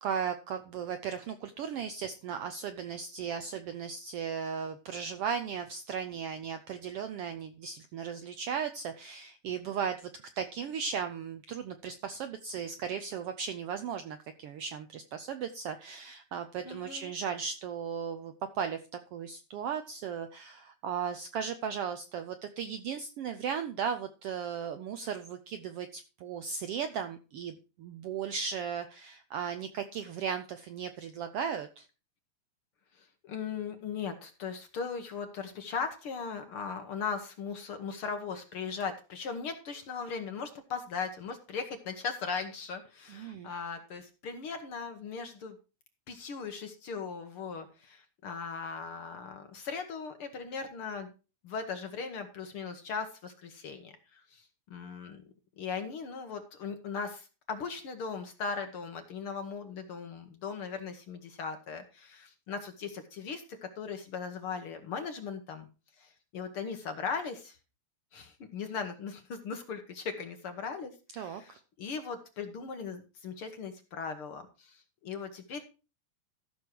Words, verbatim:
Ка как бы, во-первых, ну, культурные, естественно, особенности особенности, э, проживания в стране, они определенные, они действительно различаются. И бывает, вот к таким вещам трудно приспособиться, и, скорее всего, вообще невозможно к таким вещам приспособиться. А, поэтому очень Мгм. жаль, что вы попали в такую ситуацию. А, скажи, пожалуйста, вот это единственный вариант, да, вот, э, мусор выкидывать по средам и больше, а, никаких вариантов не предлагают? М, нет, то есть в той вот распечатке, а, у нас мусо мусоровоз приезжает, причем нет точного времени, он может опоздать, он может приехать на час раньше. М. А, то есть примерно между пятью и шестью в, а, в среду и примерно в это же время, плюс-минус час, в воскресенье. М, и они, ну вот, у у нас обычный дом, старый дом, это не новомодный дом, дом, наверное, семидесятые. У нас вот есть активисты, которые себя называли менеджментом, и вот они собрались, не знаю, на на на сколько человек они собрались, Так. и вот придумали замечательные эти правила. И вот теперь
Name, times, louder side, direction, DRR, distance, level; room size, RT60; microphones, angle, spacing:
voice 1, 0.0-10.1 10.4-18.8 19.1-31.9 43.1-43.5 71.2-71.6, right 7 dB, 75° right, 9 dB, 1.4 m, -36 dB
voice 2, 16.6-17.1 32.9-45.6 46.1-51.1 51.4-55.2 55.6-65.7 66.0-67.6 68.1-75.6, left 5 dB, 60° left, 6 dB, 1.7 m, -38 dB
13.5 x 6.4 x 4.5 m, 0.32 s
omnidirectional pair, 3.4 m